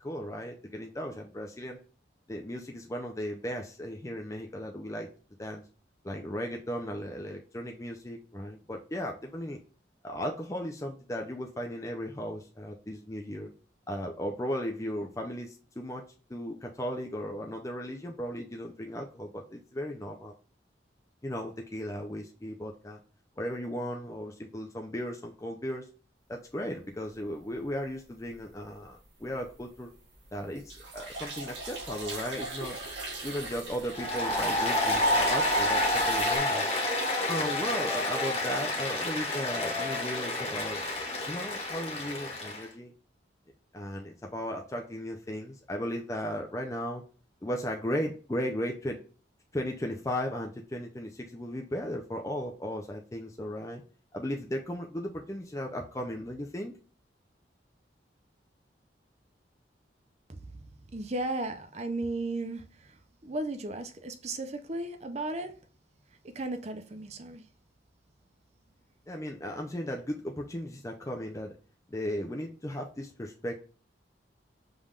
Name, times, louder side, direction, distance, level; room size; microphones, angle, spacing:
voice 1, 0.0-1.8 2.3-5.1 5.4-5.6 6.0-9.6 10.0-13.5 13.9-16.0 16.3-20.3 21.2-23.0 23.4-25.9 26.3-29.9 30.3-32.8 33.2-36.7 37.3-40.8 41.3-42.9 43.7-47.0 47.4-49.0 49.5-53.8 54.1-56.7 69.1-71.5 71.9-73.5, equal, 15° left, 0.4 m, -36 dB
sound 1, 28.2-28.8 29.2-36.4, right 2 dB, 80° right, 2.0 m, -39 dB
Applause, 33.9-42.6, left 1 dB, 35° left, 1.3 m, -29 dB
voice 2, 60.9-63.0 63.2-65.5 66.2-67.4, right 2 dB, 35° right, 0.6 m, -35 dB
5.3 x 3.4 x 2.4 m
head